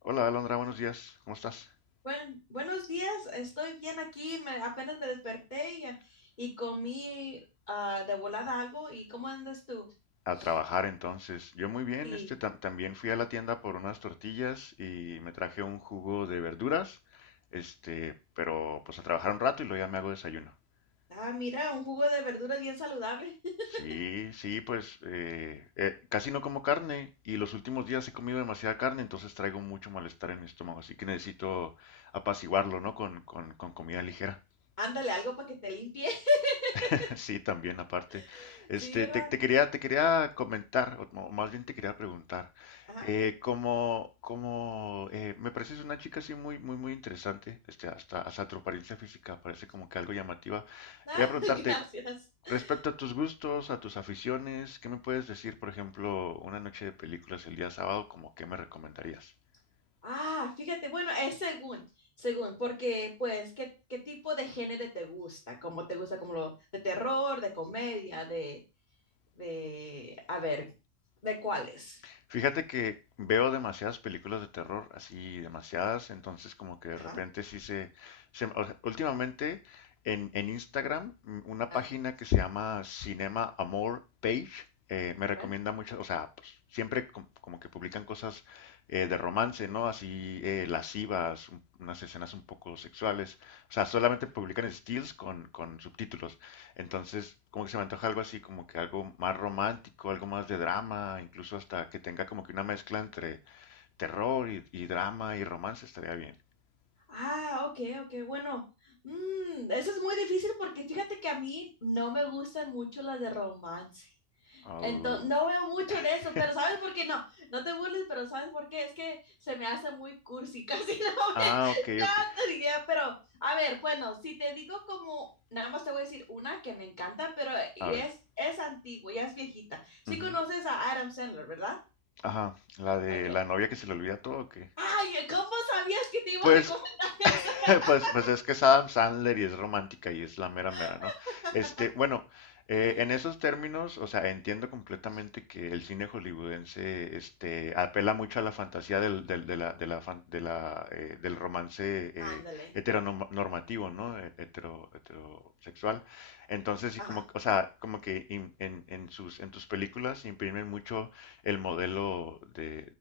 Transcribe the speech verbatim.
Hola, Alondra, buenos días. ¿Cómo estás? Buen- buenos días, estoy bien aquí, me- apenas me desperté y, y comí ah, de volada algo. ¿Y cómo andas tú? A trabajar entonces. Yo muy bien, este Sí. tam- también fui a la tienda por unas tortillas y me traje un jugo de verduras, este, pero pues a trabajar un rato y luego ya me hago desayuno. Ah, mira, un jugo de verduras bien saludable. Sí, sí, pues eh, eh, casi no como carne y los últimos días he comido demasiada carne, entonces traigo mucho malestar en mi estómago, así que necesito apaciguarlo, ¿no? Con, con, con comida ligera. Ándale, algo para que te limpie. Sí, también aparte. Sí, Este, te, ¿verdad? te quería, te quería comentar, o mo- más bien te quería preguntar, Ajá. eh, como, como eh, me pareces una chica así muy, muy, muy interesante, este, hasta, hasta tu apariencia física parece como que algo llamativa. Quería Ah, preguntarte, gracias. respecto a tus gustos, a tus aficiones, ¿qué me puedes decir, por ejemplo, una noche de películas el día sábado, como qué me recomendarías? Ah, fíjate, bueno, es según, según, porque pues, ¿qué, qué tipo de género te gusta? ¿Cómo te gusta como lo de terror, de comedia, de, de, a ver, ¿de cuáles? Fíjate que veo demasiadas películas de terror, así demasiadas, entonces como que de Ajá, repente sí se... se- o sea, últimamente en, en Instagram, mm, una ajá, página que se llama Cinema Amor Page eh, me ajá. recomienda muchas, o sea, pues siempre com- como que publican cosas eh, de romance, ¿no? Así eh, lascivas, un- unas escenas un poco sexuales, o sea, solamente publican stills con, con subtítulos. Entonces, como que se me antoja algo así, como que algo más romántico, algo más de drama, incluso hasta que tenga como que una mezcla entre terror y, y drama y romance estaría bien. Ah, ok, ok, bueno, mm, eso es muy difícil porque fíjate que a mí no me gustan mucho las de romance. Entonces, Oh. no veo mucho de eso, pero ¿sabes por qué no? No te burles, pero ¿sabes por qué? Es que se me hace muy cursi, casi no me Ah, ok, ok. encantaría, pero a ver, bueno, si te digo como, nada más te voy a decir una que me encanta, pero A ver. es, es antigua, ya es viejita. Sí Ujú. conoces a Adam Sandler, ¿verdad? Ajá, la de Ok. la novia que se le olvida todo, ¿o qué? Ay, ¿cómo sabías que te iba a Pues recomendar esa? Pues, pues es que es Adam Sandler y es romántica y es la mera mera, ¿no? Este, bueno, eh, en esos términos, o sea, entiendo completamente que el cine hollywoodense, este, apela mucho a la fantasía del, del, de la, de la, fan- de la, eh, del romance eh, Ándale. heteronormativo, ¿no? Eh, Hetero, heterosexual. Entonces, sí, como, Ajá. o sea, como que in- en, en sus, en tus películas imprimen mucho el modelo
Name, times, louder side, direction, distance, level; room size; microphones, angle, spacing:
voice 1, 0.0-1.7 10.3-20.5 23.8-34.4 36.8-51.8 52.5-59.3 72.0-84.6 84.9-106.3 114.6-115.2 115.9-116.1 121.4-122.1 127.8-128.0 130.1-130.3 132.2-134.7 136.4-136.7 137.2-162.9, left 8 dB, 70° left, 0.9 m, -33 dB
voice 2, 2.0-5.9 6.4-7.4 7.7-9.9 10.4-10.5 12.0-12.4 21.1-23.8 34.8-36.9 38.1-39.3 42.9-43.1 51.1-52.1 52.4-52.7 60.0-61.8 62.2-66.5 66.8-68.6 69.4-70.6 71.2-72.0 77.0-77.2 81.7-81.9 85.3-85.5 107.1-108.6 109.0-114.1 114.5-119.2 119.4-123.1 123.4-131.8 133.1-133.4 134.8-137.3 137.6-138.1 140.7-141.5 152.2-152.8 157.0-157.2, left 2 dB, 40° left, 2.7 m, -34 dB
7.9 x 5.1 x 3.4 m
omnidirectional pair, 1.2 m